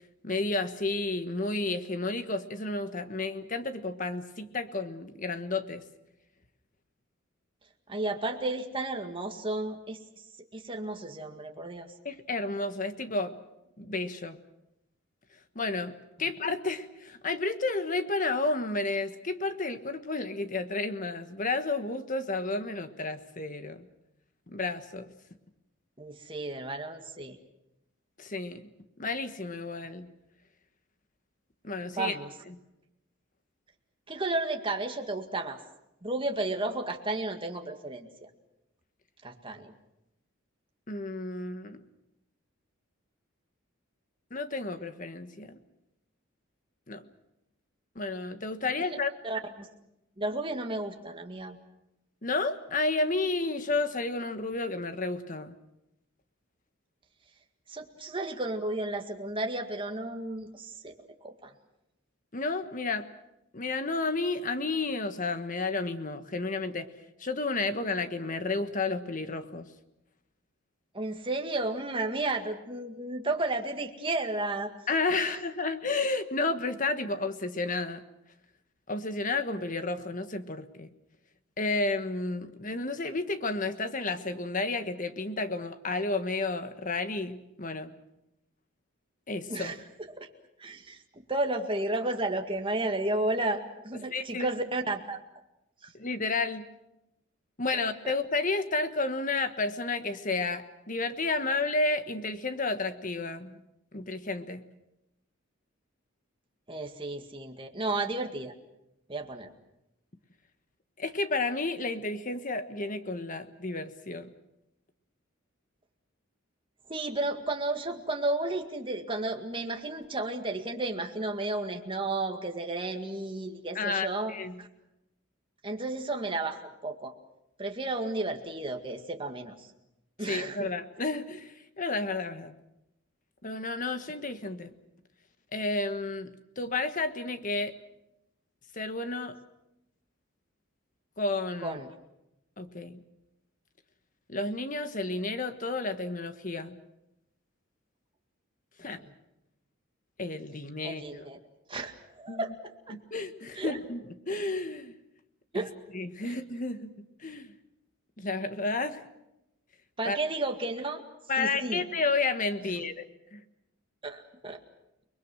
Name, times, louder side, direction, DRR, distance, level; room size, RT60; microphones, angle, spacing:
voice 1, 0.2-5.8 12.0-13.4 13.8-14.4 15.5-23.9 24.5-25.1 28.2-28.6 29.0-30.1 31.6-32.2 40.9-41.8 44.3-45.6 46.9-47.0 47.9-49.1 52.2-55.5 62.3-63.1 63.5-66.9 67.2-69.7 74.9-78.0 78.9-80.9 81.6-87.9 89.3-89.7 94.1-94.5 95.9-96.6 97.6-103.6 103.9-104.6 111.0-114.3 123.7-124.6 130.2-132.5 133.4-134.7 135.5-137.7 138.7-139.4 141.2-141.8 142.6-143.0 144.3-146.8 148.8-149.0 150.2-151.3 152.3-152.4 152.9-154.0 154.3-154.9 155.5-155.7 155.9-156.9 157.2-157.5 158.2-159.0 160.0-160.2 161.3-163.4, left 3 dB, 40° left, 10 dB, 1.4 m, -31 dB
voice 2, 7.9-10.2 10.5-11.9 26.0-27.4 31.9-32.3 34.1-35.6 36.0-38.3 39.2-39.7 48.8-49.0 49.2-49.7 50.2-51.6 57.7-61.5 70.9-74.7 75.2-75.4 89.5-89.8 90.2-90.3 90.6-95.2 95.8-95.9 97.7-98.1 106.7-108.5 109.1-109.5 116.9-124.3 124.6-124.7 125.6-127.1 127.6-129.7 130.2-130.7 141.6-141.9 148.8-149.1 150.8-151.4 151.7-153.0 153.6-153.8 155.5-155.8 156.2-156.3 160.0-161.0 161.4-161.8 162.6-162.7 164.0-164.6, right 2 dB, 25° right, 4 dB, 2.0 m, -33 dB
30.0 x 21.0 x 6.3 m, 0.88 s
head